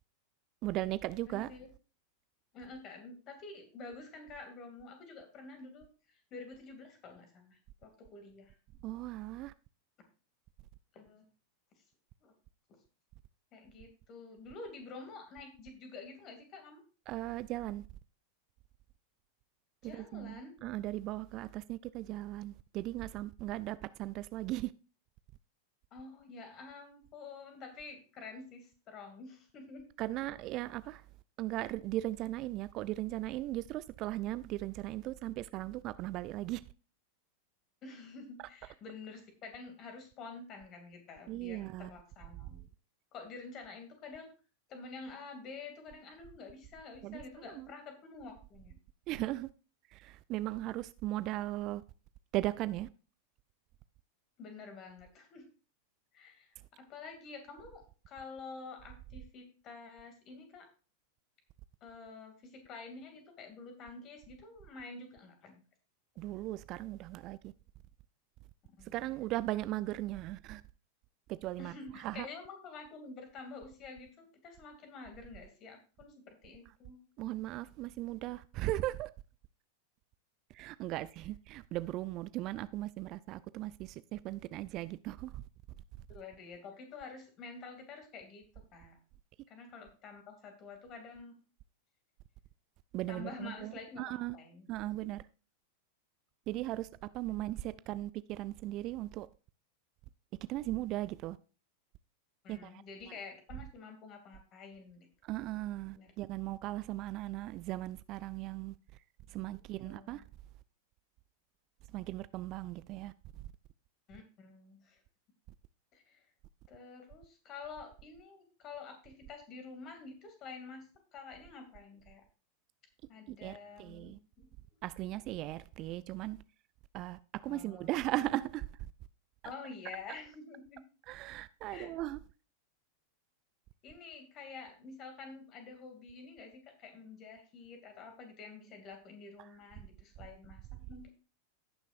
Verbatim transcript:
Modal nekat Keren juga. sih. Heeh kan. Tapi bagus kan Kak Bromo. Aku juga pernah dulu dua ribu tujuh belas kalau nggak salah waktu kuliah. Oh alah. Eee, kayak gitu. Dulu di Bromo naik jeep juga gitu nggak sih Kak kamu? Eh, jalan. Kita jalan. Jalan? Eh, dari bawah ke atasnya kita jalan. Jadi nggak sam nggak dapat sunrise lagi. Oh ya ampun, tapi keren sih, strong. Karena ya apa? Nggak re- direncanain ya. Kok direncanain justru setelahnya direncanain tuh sampai sekarang tuh nggak pernah balik lagi. Bener sih, kadang harus spontan kan kita biar Iya. terlaksana. Kok direncanain tuh kadang temen yang A, B tuh kadang aduh nggak bisa, nggak Nggak bisa bisa. gitu, nggak pernah ketemu waktunya. Memang harus modal dadakan ya. Bener banget. Apalagi ya kamu kalau aktivitas ini Kak, eh, fisik lainnya gitu kayak bulu tangkis gitu main juga nggak kan? Dulu, sekarang udah nggak lagi. Sekarang udah banyak magernya. Kecuali masak. Kayaknya emang semakin bertambah usia gitu kita semakin mager nggak sih? Aku pun seperti itu. Mohon maaf, masih muda. Enggak sih, udah berumur. Cuman aku masih merasa aku tuh masih sweet seventeen aja gitu. Waduh ya, tapi itu harus mental kita harus kayak gitu, Kak. Karena kalau kita merasa tua tuh kadang Bener-bener tambah mager. males lagi Heeh, ngapain. heeh, bener. Jadi harus apa memindsetkan pikiran sendiri untuk ya kita masih muda gitu. Ya Hmm, kan? jadi kayak kita masih mampu ngapa-ngapain gitu. Heeh. Bener. Jangan mau kalah sama anak-anak zaman sekarang yang semakin apa? Semakin berkembang gitu ya. Mm-mm. Terus kalau ini kalau aktivitas di rumah gitu selain masak kakaknya ngapain kayak ada I R T. Aslinya sih I R T, cuman eh, aku masih oh, muda. oh iya. Aduh. Ini kayak misalkan ada hobi ini nggak sih Kak kayak menjahit atau apa gitu yang bisa dilakuin di rumah gitu selain masak mungkin?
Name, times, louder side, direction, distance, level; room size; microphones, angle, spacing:
voice 1, 0.6-1.5 8.8-9.5 17.1-17.9 19.8-24.7 30.0-31.0 31.4-36.6 41.3-42.0 47.0-47.2 47.5-47.7 49.1-49.5 49.9-51.8 52.3-52.9 66.2-67.5 68.9-70.6 71.3-72.3 77.2-79.1 80.5-85.4 92.9-94.4 94.7-95.2 96.5-96.9 97.1-99.3 100.5-101.4 102.5-102.8 105.2-108.7 109.3-110.2 111.9-113.1 123.3-124.2 124.8-126.4 126.9-128.9 131.1-132.2 139.4-139.5, right 16 dB, 40° right, 0.4 m, -37 dB
voice 2, 1.3-1.7 2.5-8.5 10.9-11.2 12.2-12.3 13.5-16.8 19.8-20.6 25.9-29.9 37.8-42.6 43.1-44.3 44.7-48.8 54.4-55.5 56.1-60.7 61.8-65.6 68.8-69.1 71.6-77.0 86.1-89.0 89.5-91.4 93.1-95.1 102.4-105.1 105.9-106.1 109.8-110.2 114.1-115.0 115.9-116.2 116.7-120.9 121.1-122.2 123.1-124.8 127.5-127.9 129.4-130.8 131.7-131.9 133.8-140.6 140.9-141.1, left 4 dB, 35° left, 2.5 m, -49 dB
17.0 x 6.2 x 2.5 m
figure-of-eight pair, 90°, 0 cm